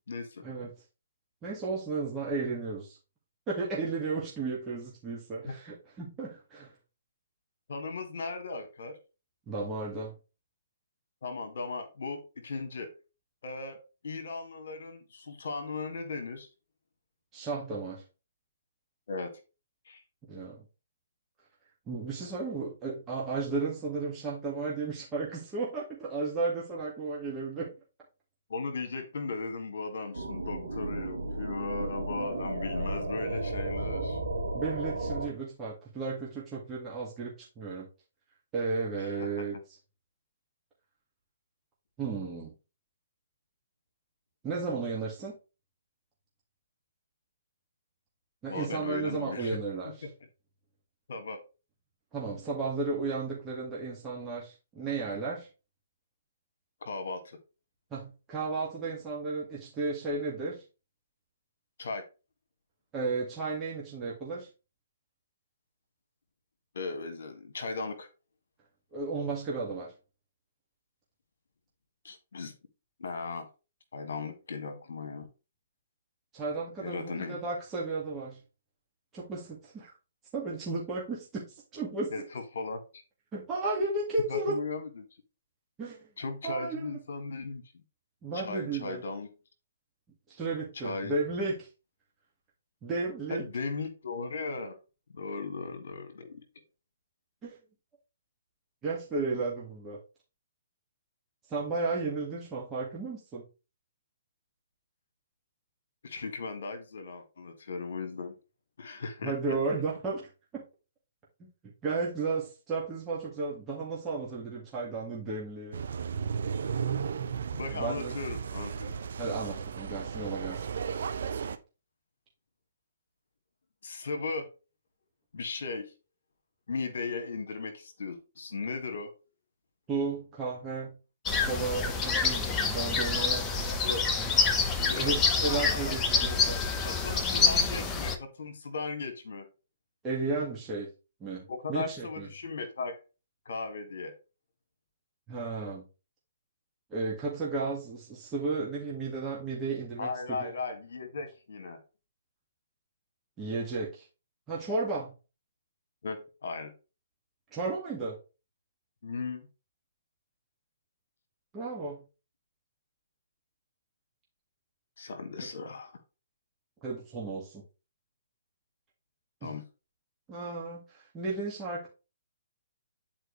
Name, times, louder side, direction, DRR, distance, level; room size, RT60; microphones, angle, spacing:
voice 1, 0.1-0.4 5.5-5.6 7.7-9.0 11.2-12.9 13.4-13.8 14.0-16.5 19.1-19.4 19.9-20.0 28.5-34.2 39.2-39.5 48.5-49.6 51.1-51.4 56.8-57.4 61.8-62.0 66.7-68.1 72.0-72.5 73.0-73.5 73.9-75.3 76.8-77.4 82.1-83.0 84.3-85.1 86.2-87.6 88.3-89.3 90.7-91.1 93.3-94.8 95.1-96.4 106.0-108.3 108.8-109.3 117.5-119.0 123.8-124.5 125.3-125.9 126.7-129.1 133.8-134.0 134.9-135.1 135.5-136.0 136.8-139.5 141.5-143.0 143.5-144.1 150.0-151.8 156.0-156.7 159.0-159.5 165.0-166.0 169.4-169.6, left 4 dB, 55° left, 7 dB, 1.7 m, -37 dB
voice 2, 1.4-3.0 3.5-6.7 9.5-10.1 17.3-18.0 20.3-20.6 21.9-27.7 34.5-37.9 38.5-39.6 42.0-42.5 44.4-45.4 48.4-50.1 52.1-55.5 57.9-60.6 62.9-64.5 68.9-69.9 76.3-78.4 79.1-79.9 80.3-81.5 81.7-82.1 83.3-84.6 85.8-86.1 86.4-86.8 88.2-89.1 90.3-91.7 92.8-93.4 97.4-97.6 98.8-100.0 101.5-103.4 109.2-110.6 111.4-111.5 111.8-115.8 117.7-118.1 119.2-120.6 129.9-131.0 131.5-133.5 135.0-136.6 140.0-140.9 141.2-142.3 145.3-145.8 146.9-150.5 153.4-154.1 154.5-155.1 157.5-158.2 161.5-162.0 166.8-167.6 169.4-169.5 170.3-171.9, right 3 dB, 15° right, -5 dB, 2.0 m, -34 dB
sound 1, 30.1-35.3, right 2 dB, 75° right, 2.4 m, -33 dB
sound 2, 115.7-121.6, right 6 dB, 55° right, 0.7 m, -34 dB
sound 3, 131.3-138.2, left 4 dB, 15° left, 0.9 m, -27 dB
9.9 x 4.4 x 3.3 m, 0.30 s
figure-of-eight pair, 125°, 0 cm